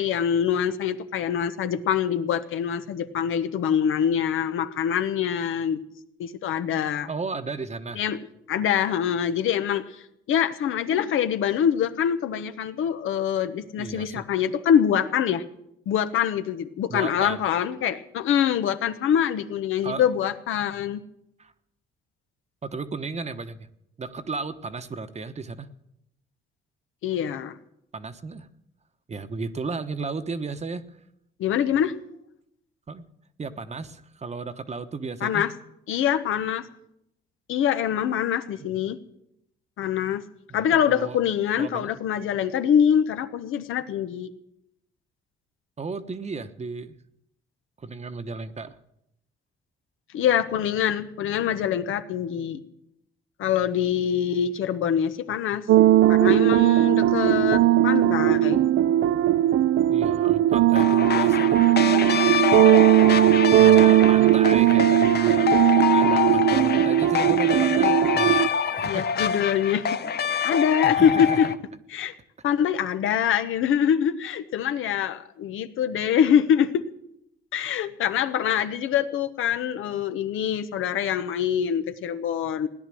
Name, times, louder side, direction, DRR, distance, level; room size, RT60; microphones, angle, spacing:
voice 1, 0.0-5.8 6.2-7.1 7.9-8.2 8.5-15.4 15.9-21.0 27.0-27.5 31.4-31.9 35.2-35.5 35.9-36.7 37.5-39.0 39.8-40.2 40.5-44.3 50.1-52.6 53.4-55.7 56.1-58.6 61.6-62.2 68.8-70.0 70.4-71.5 71.9-72.1 72.4-76.7 77.5-82.7, left 9 dB, 80° left, 10 dB, 1.1 m, -24 dB
voice 2, 7.1-8.0 13.8-14.2 16.9-17.4 19.8-20.1 21.4-21.5 22.6-23.7 24.0-25.7 27.9-28.5 29.1-31.0 32.9-33.1 33.4-35.4 38.6-38.7 40.5-41.2 41.6-41.9 45.8-47.0 47.8-48.8 59.9-61.8 63.0-65.5 65.9-69.3 70.8-71.5, right 4 dB, 30° right, 10 dB, 1.1 m, -34 dB
sound 1, 55.7-68.5, right 13 dB, 70° right, 0.5 m, -18 dB
sound 2, 60.7-71.5, left 9 dB, 50° left, 0.9 m, -25 dB
17.0 x 10.5 x 7.7 m, 0.80 s
cardioid pair, 85°, 21 cm